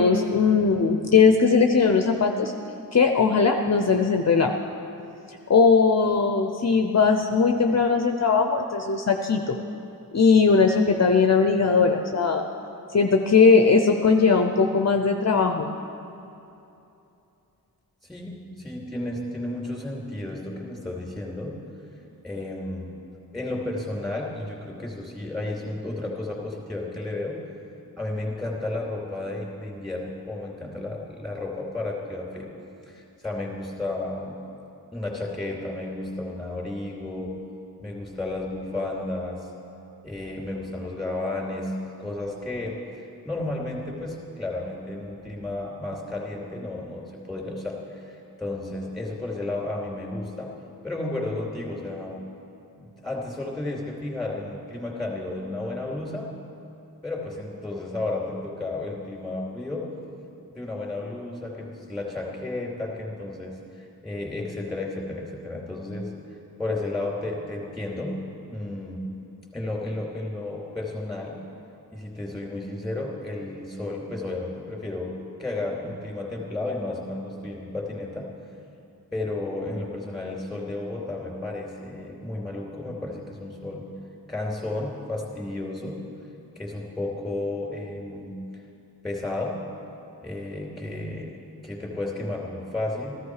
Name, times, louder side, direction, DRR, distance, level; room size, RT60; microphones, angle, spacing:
voice 1, 0.0-2.5 2.9-4.5 5.5-9.5 10.1-12.4 12.9-15.7, left 5 dB, 45° left, 5 dB, 0.7 m, -19 dB
voice 2, 18.0-21.6 22.2-22.9 23.3-27.4 28.0-32.5 32.9-34.4 34.9-37.4 37.8-39.5 40.0-42.8 43.2-50.5 50.8-52.2 52.8-56.3 57.0-59.9 60.5-66.1 66.6-68.1 68.5-69.1 69.5-71.4 71.9-78.3 79.1-83.9 84.3-86.0 86.6-88.4 89.0-89.6 90.2-93.2, left 2 dB, ahead, -2 dB, 2.8 m, -32 dB
14.0 x 13.5 x 4.8 m, 2.8 s
wide cardioid pair, 85°, 37 cm